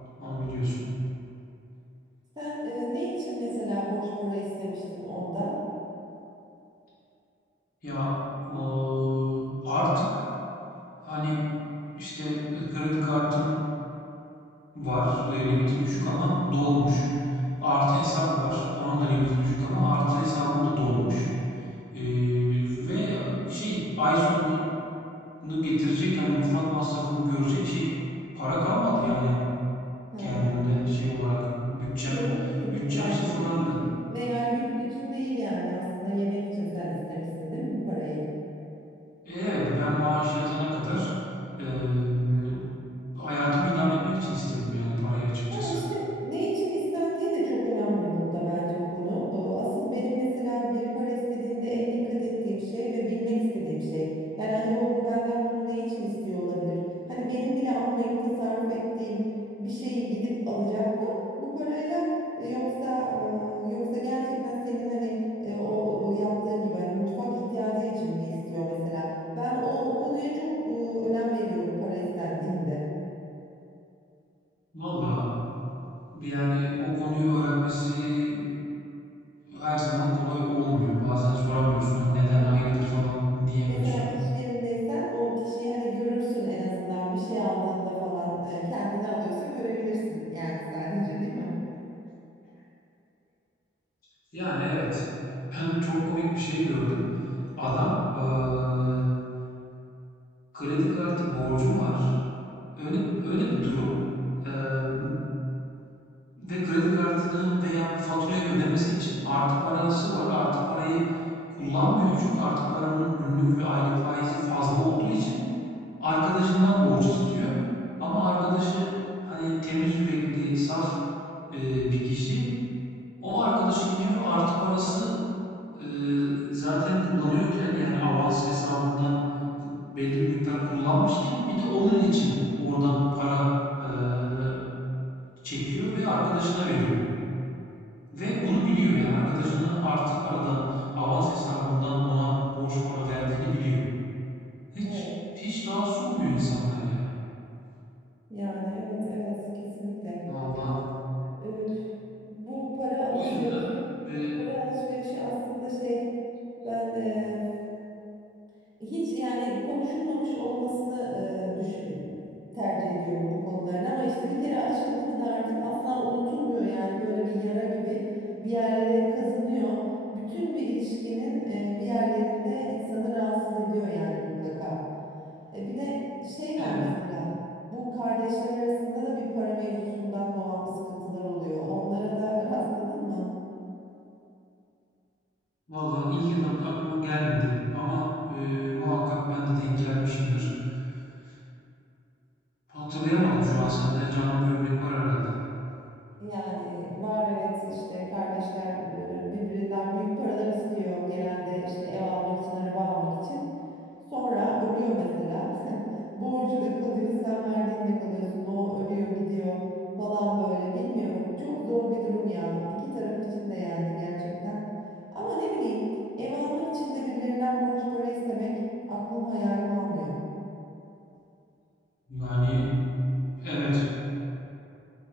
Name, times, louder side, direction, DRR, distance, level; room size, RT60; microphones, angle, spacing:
voice 1, 0.2-0.9 7.8-10.2 11.0-11.5 12.0-13.5 14.7-17.1 17.6-21.3 21.9-24.6 25.4-27.9 28.3-29.4 30.2-31.4 31.7-32.2 32.7-33.9 39.3-41.1 41.6-42.7 43.2-45.8 74.7-75.5 76.1-78.5 79.5-84.1 94.3-95.1 95.5-97.0 97.6-99.0 100.5-102.1 102.8-104.0 104.4-105.3 106.4-111.1 111.5-115.4 116.0-117.6 118.0-118.9 119.2-120.9 121.5-122.5 123.2-125.1 125.7-129.2 129.6-134.7 135.4-137.0 138.1-143.8 144.7-145.1 145.3-147.1 150.3-150.8 153.1-153.7 154.0-154.4 176.6-176.8 185.7-190.8 192.7-195.3 222.1-223.8, equal, 55° left, -9 dB, 0.9 m, -26 dB
voice 2, 2.4-5.5 30.1-30.6 32.1-38.2 45.5-54.1 54.4-56.8 57.1-59.2 59.6-62.1 62.4-72.8 82.4-82.8 83.6-91.5 144.8-145.1 148.3-150.2 151.4-151.8 152.4-153.9 154.3-156.0 156.6-157.4 158.8-162.1 162.5-168.0 168.4-169.8 170.1-174.8 175.5-176.0 176.2-177.3 177.7-183.3 196.2-203.4 204.1-205.8 206.2-209.6 210.0-214.6 215.1-215.8 216.2-218.5 218.9-220.1, equal, 25° right, -8 dB, 0.7 m, -29 dB
2.6 x 2.5 x 3.3 m, 2.7 s
head